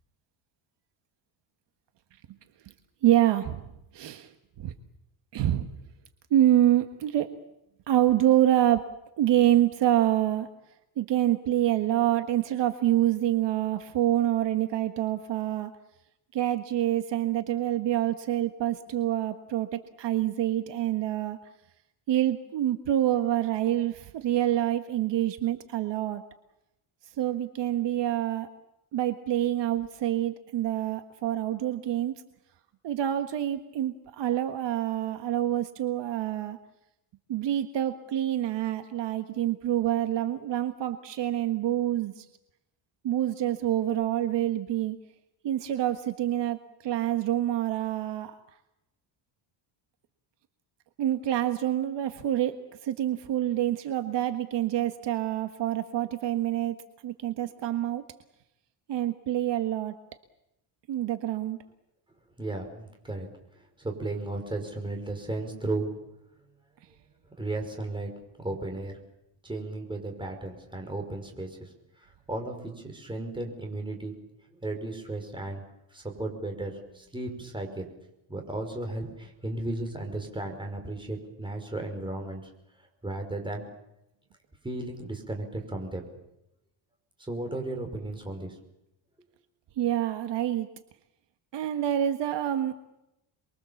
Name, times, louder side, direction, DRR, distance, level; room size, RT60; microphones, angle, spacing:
voice 1, 3.0-3.7 3.9-4.3 4.6-4.7 5.3-5.7 6.3-7.3 7.9-10.5 11.0-15.7 16.3-21.4 22.1-26.2 27.2-28.5 28.9-32.2 32.8-36.6 37.3-42.3 43.0-45.0 45.4-48.3 51.0-56.8 57.0-58.0 58.9-60.0 60.9-61.6 89.8-90.7 91.5-92.9, right 12 dB, 60° right, 8 dB, 1.6 m, -26 dB
voice 2, 62.4-63.3 63.8-65.9 67.4-68.1 68.4-69.0 69.4-71.7 72.0-74.1 74.5-75.6 75.9-77.9 78.3-82.5 82.8-83.7 84.6-86.1 87.2-88.6, right 2 dB, 10° right, 3 dB, 5.3 m, -35 dB
28.5 x 22.5 x 7.3 m, 0.86 s
cardioid pair, 135°, 48 cm